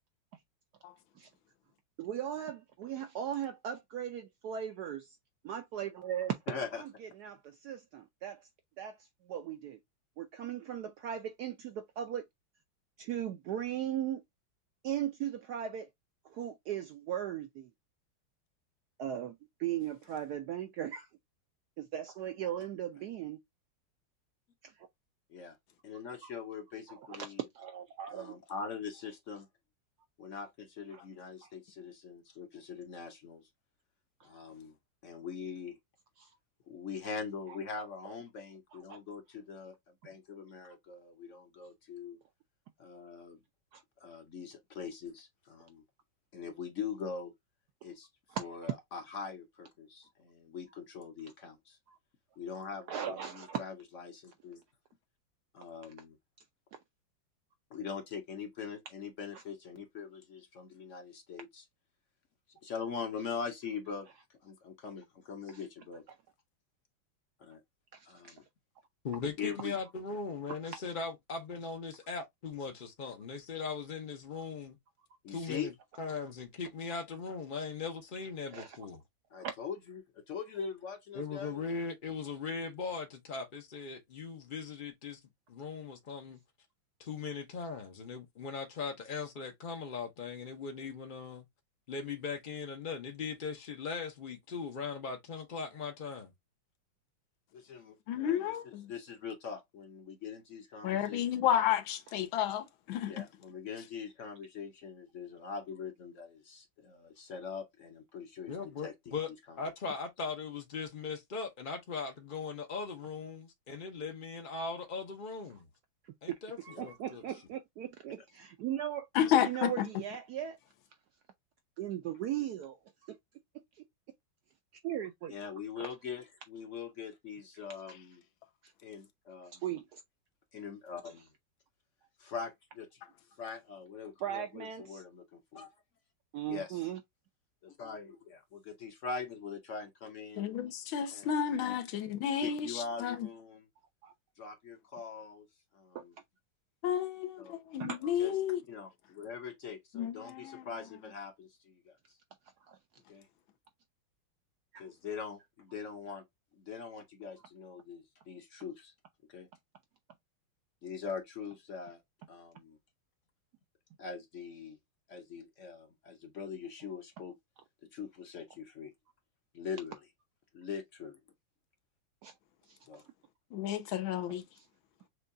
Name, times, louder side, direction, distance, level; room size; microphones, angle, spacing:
voice 1, 2.0-5.2 5.4-6.4 6.7-8.5 8.8-9.0 9.2-9.8 10.2-12.3 13.0-14.2 14.8-15.9 16.2-17.7 19.0-21.1 21.8-23.4 24.6-24.9 26.2-26.3 26.9-28.4 30.9-31.0 31.4-31.5 34.2-34.3 36.2-36.3 37.5-37.6 38.7-39.0 43.7-43.8 48.3-48.7 51.9-52.0 52.9-53.6 59.3-59.4 65.5-65.6 67.9-68.4 70.7-70.8 78.5-78.8 79.4-79.5 116.0-119.1 119.4-120.6 121.8-122.8 123.0-123.2 123.8-123.9 124.8-125.3 125.8-125.9 128.6-128.7 129.5-130.0 134.2-135.0 136.3-137.0 144.0-144.1 145.9-146.0 147.8-148.0 152.7-152.8 154.7-154.8 172.2-172.3 172.7-173.0 174.5-174.7, right 10 dB, 75° right, 0.9 m, -38 dB
voice 2, 6.5-6.8 25.3-25.6 25.8-27.4 28.1-29.5 30.2-33.5 34.2-34.7 35.0-35.8 36.7-39.7 40.0-42.2 42.8-43.4 44.0-45.8 46.3-47.3 47.8-48.1 48.4-51.8 52.4-54.6 55.5-56.2 57.7-61.6 62.6-64.1 64.4-66.0 67.4-67.6 68.1-68.4 69.4-69.7 75.2-75.7 79.3-81.6 97.5-101.5 103.0-109.6 116.7-116.9 119.2-119.5 125.3-128.2 128.8-129.6 130.5-131.3 132.2-133.0 133.4-135.7 136.5-136.8 137.6-140.6 141.1-141.3 141.6-141.8 142.4-143.7 144.4-145.5 145.7-146.1 147.4-147.6 148.2-148.3 148.7-152.2 153.1-153.3 154.8-156.2 156.5-158.9 159.3-159.5 160.8-162.0 162.3-162.8 164.0-164.8 165.1-167.4 167.9-168.9 169.5-170.0 170.5-171.2 172.9-173.0, left 6 dB, 55° left, 0.8 m, -43 dB
voice 3, 69.0-74.8 75.3-75.7 76.0-79.0 81.1-85.2 85.5-86.4 87.0-91.5 91.9-96.3 108.5-109.3 109.6-115.7 116.2-116.6 116.8-117.2, left 5 dB, 75° left, 0.4 m, -39 dB
voice 4, 98.1-98.9 100.8-103.1 119.1-119.9 140.4-143.3 146.8-148.6 149.9-150.6 173.5-174.4, left 9 dB, 90° left, 1.5 m, -31 dB
6.4 x 2.3 x 2.6 m
omnidirectional pair, 2.2 m